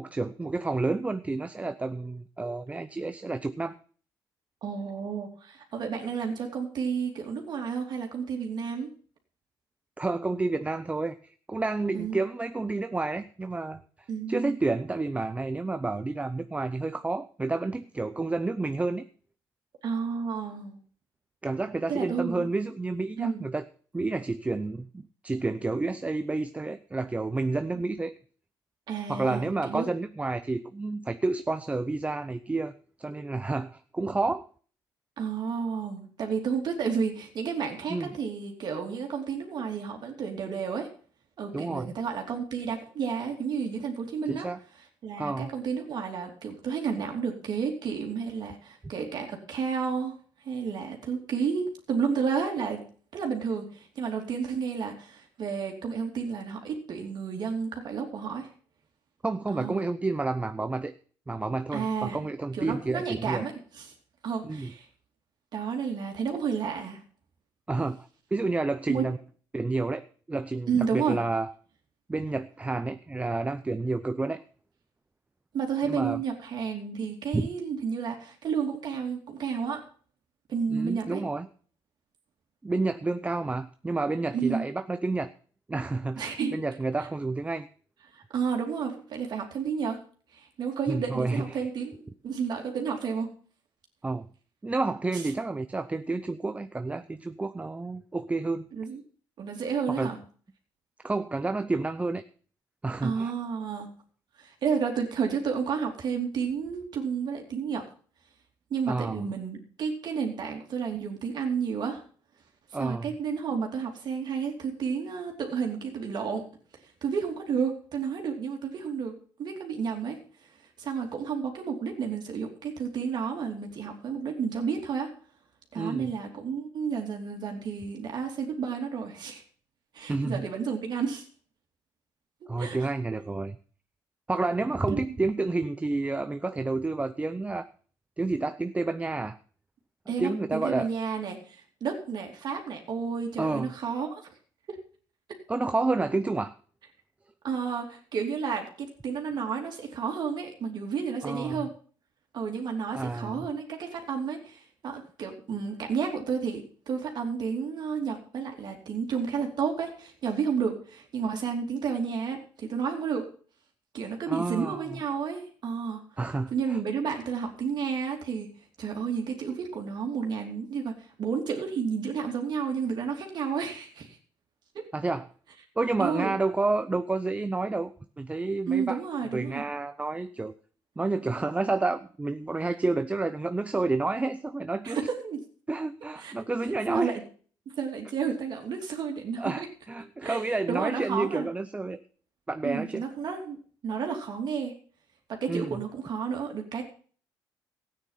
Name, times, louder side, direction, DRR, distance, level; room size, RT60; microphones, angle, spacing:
voice 1, 0.0-3.8 10.0-19.1 21.4-23.6 23.9-28.1 29.1-32.7 33.0-34.5 37.9-38.1 41.5-41.9 44.3-44.6 45.2-45.5 59.2-60.9 61.3-63.4 64.4-64.7 67.7-69.2 69.5-71.5 72.1-74.4 75.9-76.2 77.3-77.5 80.7-81.5 82.6-85.3 85.7-87.7 90.9-91.6 94.0-94.3 94.6-98.7 100.0-100.1 101.0-102.2 102.8-103.3 108.9-109.3 112.7-113.1 125.7-126.1 130.1-130.5 132.5-133.6 134.3-137.7 138.2-139.4 140.2-140.9 143.4-143.7 145.5-146.5 151.2-151.7 152.9-153.5 164.3-165.0 166.2-166.8 174.9-175.3 175.8-179.0 179.3-180.5 181.0-185.0 185.7-187.2 189.4-192.0 192.5-193.0 195.5-195.8, right 3 dB, 15° right, 11 dB, 0.6 m, -30 dB
voice 2, 4.6-8.9 11.9-12.2 14.1-14.6 19.8-20.8 21.9-22.5 23.2-23.4 28.9-29.9 35.2-40.9 41.4-44.5 45.0-50.1 50.4-52.8 53.1-58.5 59.5-59.8 61.7-62.2 62.5-63.9 64.2-64.9 65.5-67.0 68.9-69.1 70.7-71.2 75.5-79.8 80.5-81.2 84.3-84.7 86.2-86.6 88.1-90.0 90.3-93.3 98.7-99.0 99.4-100.2 103.0-103.9 104.4-107.9 108.7-112.0 112.8-116.5 117.0-120.2 120.8-125.1 125.7-129.4 129.9-131.2 132.4-132.8 134.9-135.0 140.1-144.2 144.7-144.8 147.4-151.7 152.3-163.3 163.9-166.0 166.5-168.5 168.8-170.9 171.2-174.2 174.7-174.9 176.0-176.4 178.7-179.6 184.8-185.4 186.2-186.3 186.9-187.2 187.8-189.7 190.2-191.5 192.6-193.6 193.8-194.7 195.3-196.8, right 6 dB, 55° right, 2 dB, 2.9 m, -31 dB
13.5 x 9.3 x 5.7 m, 0.43 s
cardioid pair, 100°, 9 cm